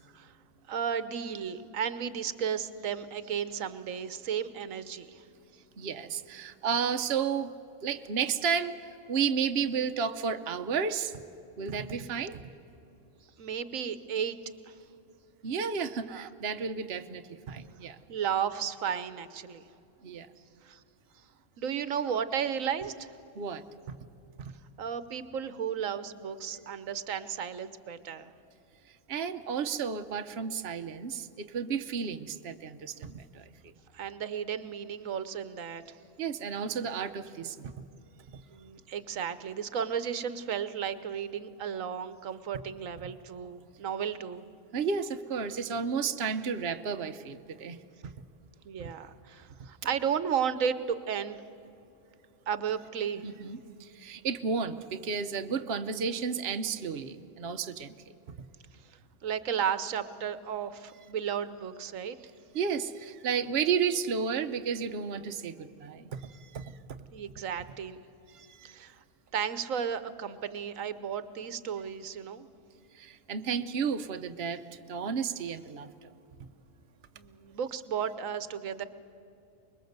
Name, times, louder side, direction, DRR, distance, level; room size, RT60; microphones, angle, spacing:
voice 1, 0.7-5.2 13.4-14.4 14.7-14.8 16.1-16.3 18.1-19.6 20.6-20.8 21.6-23.1 24.8-28.3 33.9-36.0 38.5-44.4 48.6-51.4 52.5-53.2 59.2-62.2 67.1-68.0 68.7-69.0 69.3-72.5 77.1-78.8, right 8 dB, 80° right, 13 dB, 1.3 m, -34 dB
voice 2, 5.8-7.5 7.8-11.2 11.6-12.4 15.4-18.0 20.0-20.3 23.3-24.0 24.4-24.5 29.1-33.7 36.2-37.8 44.7-47.8 48.0-48.1 48.8-48.9 53.2-58.0 62.5-66.7 68.3-68.8 72.9-74.6 74.9-76.1, right 6 dB, 55° right, 7 dB, 1.1 m, -32 dB
25.0 x 21.5 x 8.0 m, 2.7 s
omnidirectional pair, 1.4 m